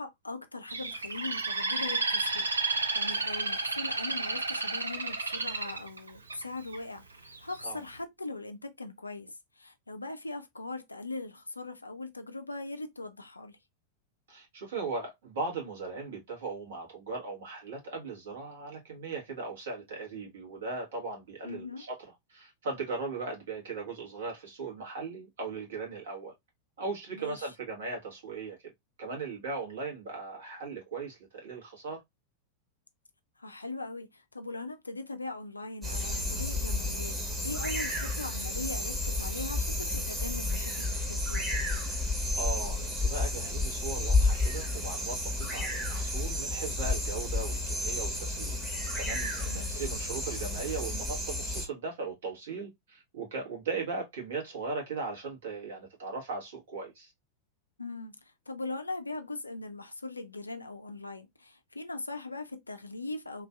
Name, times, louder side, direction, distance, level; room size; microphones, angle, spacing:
voice 1, 0.0-13.6 21.4-21.9 27.1-27.5 33.4-37.2 37.4-41.4 49.5-49.9 57.8-63.5, left 2 dB, 80° left, 0.4 m, -40 dB
Bird, 0.7-6.8 7.3-7.7, right 3 dB, 80° right, 0.5 m, -32 dB
voice 2, 14.3-22.0 22.3-26.3 26.8-28.6 29.0-32.0 42.3-48.6 48.9-57.1, right 4 dB, 60° right, 1.4 m, -38 dB
sound 1, 35.8-51.7, left 2 dB, 10° right, 1.2 m, -31 dB
3.0 x 2.6 x 2.3 m
figure-of-eight pair, 90°, 0 cm